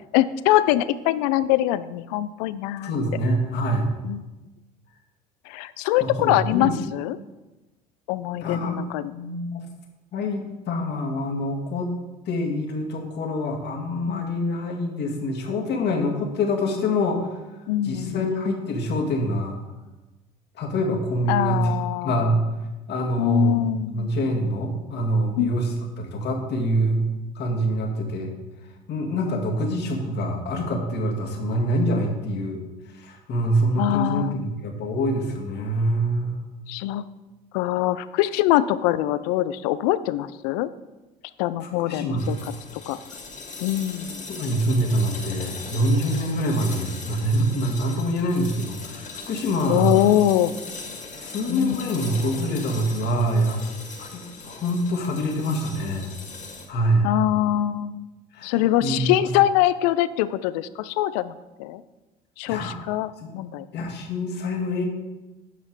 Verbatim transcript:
え、商店がいっぱい並んでるような日本っぽいなって。そうですね、はい。うん。そういうところあります？思い出のあ中に。ー、埼玉は残っているところはあんまりないですね。商店街残ってたとしても、うんうん。実際に入ってる商店が、例えばコンビニだったりとか、ああ、あうの、ん。チェーンの、あの美容室だったりとかっていう感じになってて、んなんか独自色があるかって言われたらそんなにないんじゃないっていう、うん、そんな感じになってるのがああ、やっぱ多いですよね。そっか。福島とかではどうでした？覚えてます？北の方での生福島、活とか。うん。福島に住んでたのってよんじゅうねんぐらい前なんですかね。な、なんとも言えないんですけど、福お島、お。数年前に訪れた時は、やっぱり本当寂れてましたね。はああ、それは震い。災の影響でっていうことですか？そうじゃなくて、いや少子化問題ー、いで。や、震災の影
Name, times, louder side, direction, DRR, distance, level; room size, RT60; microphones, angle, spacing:
voice 1, 0.1-2.9 4.0-4.3 5.5-7.2 8.1-9.1 14.1-14.3 17.7-18.3 21.3-22.4 23.2-24.1 25.4-25.5 33.8-34.5 36.7-37.0 37.5-40.7 41.4-42.4 42.9-43.0 43.6-44.3 49.7-50.6 51.5-51.9 57.0-58.1 58.4-61.3 61.6-61.8 62.4-63.7, left 13 dB, 75° left, 15 dB, 0.4 m, -23 dB
voice 2, 2.8-3.9 6.0-6.8 8.4-8.8 9.1-9.6 10.1-11.9 12.3-17.3 17.8-19.6 20.6-21.7 22.0-22.4 22.9-27.0 27.4-28.3 28.9-32.6 32.9-36.4 41.6-42.2 44.3-50.1 51.2-53.6 54.0-56.1 56.7-57.1 58.3-58.6 58.8-59.4 62.5-62.7 63.2-63.3 63.7-64.9, equal, 55° left, 1 dB, 1.7 m, -25 dB
sound 1, 42.2-56.7, left 3 dB, 35° left, 2.0 m, -39 dB
8.3 x 5.7 x 4.6 m, 1.1 s
hypercardioid pair, 70°, 20 cm